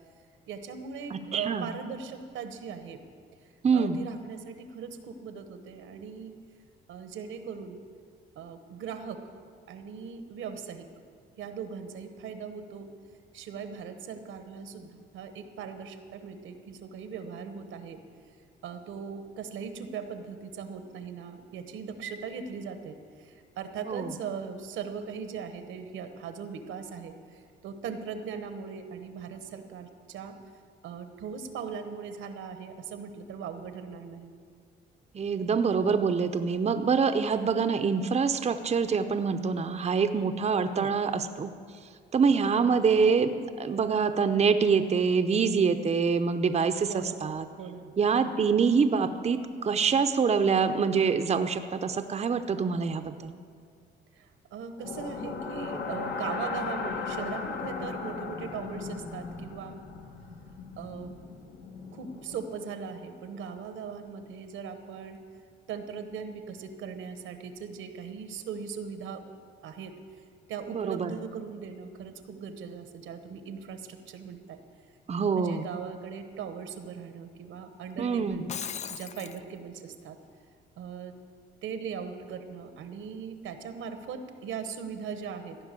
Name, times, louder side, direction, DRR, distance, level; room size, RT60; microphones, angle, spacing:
voice 1, 0.5-3.0 3.7-6.3 6.9-7.8 8.3-9.2 9.7-10.9 11.4-12.9 13.3-18.0 18.6-30.3 30.8-34.3 40.8-40.9 46.9-47.9 48.2-48.4 48.7-48.8 54.1-59.8 60.8-61.2 61.9-65.2 65.7-69.2 69.6-70.2 70.5-74.6 75.3-78.5 78.9-80.2 80.8-81.1 81.6-85.6, right 6 dB, 85° right, 8 dB, 1.1 m, -39 dB
voice 2, 1.1-1.7 3.6-4.0 23.9-24.1 35.1-41.1 41.4-41.5 42.1-47.4 48.0-53.4 70.7-71.1 75.1-75.7 78.0-78.5, right 5 dB, 35° right, 8 dB, 0.7 m, -25 dB
sound 1, 54.8-62.8, left 4 dB, 55° left, 1.4 m, -37 dB
Shatter, 78.3-79.4, left 7 dB, 35° left, 0.4 m, -37 dB
15.5 x 5.8 x 8.2 m, 2.1 s
cardioid pair, 90°, 20 cm